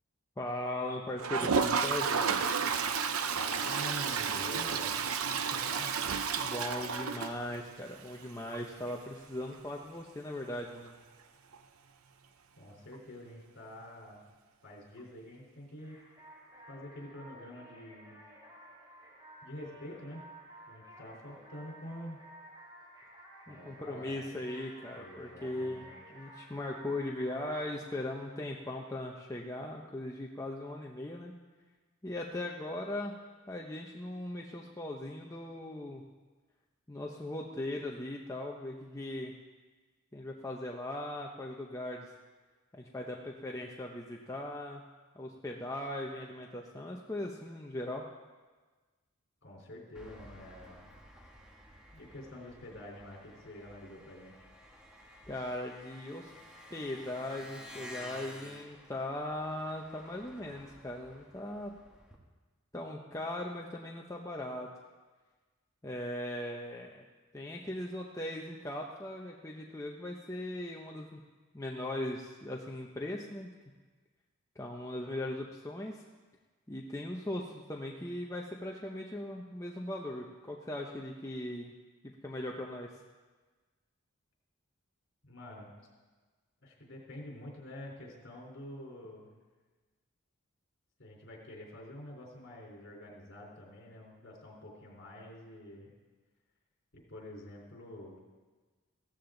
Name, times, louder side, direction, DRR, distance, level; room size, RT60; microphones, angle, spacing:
voice 1, 0.4-2.3 5.5-5.6 6.4-11.0 23.5-25.8 26.1-31.3 32.0-33.1 33.5-36.0 36.9-39.3 40.1-42.1 42.7-44.8 45.2-48.1 55.3-56.3 56.7-61.7 62.7-64.7 65.8-67.0 67.3-71.2 71.5-73.5 74.6-76.0 76.7-81.7 82.0-82.9, left 1 dB, 15° left, -1 dB, 0.8 m, -39 dB
Toilet flush, 1.2-7.9 8.2-8.3 8.5-8.6 8.9-9.0 11.5-11.6 12.9-13.0, right 6 dB, 80° right, 0.7 m, -31 dB
voice 2, 3.4-5.0 5.3-5.9 12.5-14.2 14.6-16.0 16.7-18.2 19.4-20.2 20.7-22.2 23.5-24.3 24.9-25.9 49.4-50.9 51.9-54.5 85.2-85.7 86.6-89.3 91.0-95.9 96.9-98.2, left 1 dB, 60° left, -2 dB, 4.1 m, -47 dB
sound 1, 15.8-29.2, right 1 dB, 20° right, 3.5 m, -54 dB
Engine, 49.9-62.2, left 1 dB, 5° right, 1.4 m, -52 dB
15.5 x 14.0 x 3.9 m, 1.3 s
head